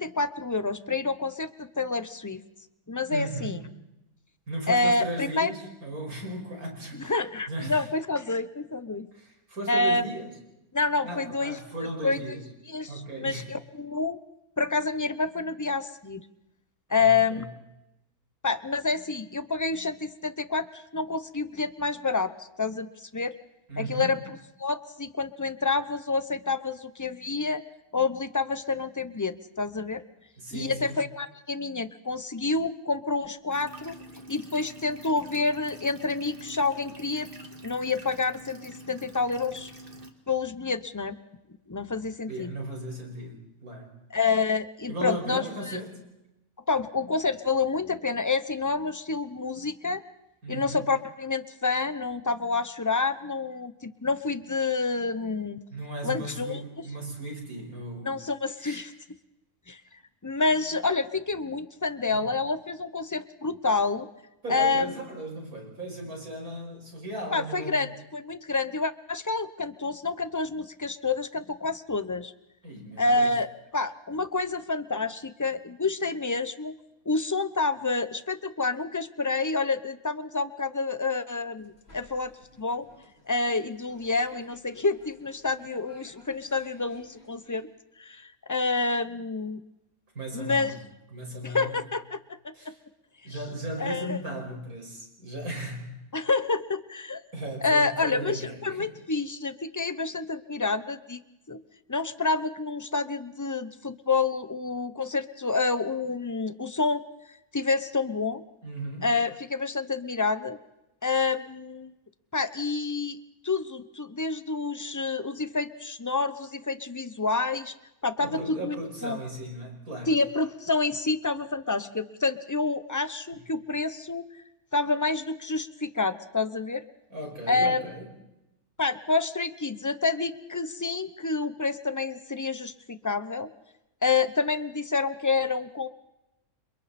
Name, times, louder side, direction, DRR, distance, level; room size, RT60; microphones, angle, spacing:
voice 1, 0.0-2.4 2.9-3.6 4.7-5.5 7.0-9.1 9.7-10.0 10.7-11.6 12.0-12.2 12.7-14.2 14.6-16.2 16.9-17.5 18.4-23.4 23.8-27.6 27.9-30.0 30.5-34.0 34.3-37.3 37.6-39.7 40.3-41.2 41.7-42.5 44.1-45.8 46.7-50.0 50.5-55.6 56.0-56.6 58.0-58.9 59.7-59.8 60.2-64.1 64.5-64.9 67.3-72.3 73.0-76.7 77.1-82.3 82.6-82.9 83.3-87.7 88.0-89.6 90.3-90.7 91.4-92.2 92.4-92.5 93.8-94.2 96.1-97.2 97.6-101.2 101.5-101.6 101.9-107.0 107.5-108.4 109.0-110.6 111.0-111.9 112.3-113.2 113.4-117.7 118.0-119.2 120.1-124.2 124.7-126.8 127.5-127.9 128.8-133.5 134.0-135.9, left 3 dB, 15° left, 12 dB, 0.8 m, -28 dB
voice 2, 3.1-3.6 4.5-7.9 9.1-10.3 11.0-12.4 12.8-13.4 16.9-17.5 23.7-24.2 30.4-31.0 42.3-43.9 44.9-46.0 50.4-50.8 55.7-58.2 58.6-58.8 62.1-62.2 64.4-67.8 72.6-73.3 90.1-90.8 91.1-91.8 92.5-92.8 93.2-96.0 97.3-98.9 108.6-109.1 118.2-120.1 127.1-128.0, right 1 dB, 85° right, 1 dB, 6.2 m, -36 dB
sound 1, 33.5-40.1, right 1 dB, 35° right, 2.4 m, -45 dB
sound 2, 81.6-87.6, left 2 dB, 45° left, 4.7 m, -56 dB
29.5 x 27.5 x 4.4 m, 0.93 s
omnidirectional pair, 1.5 m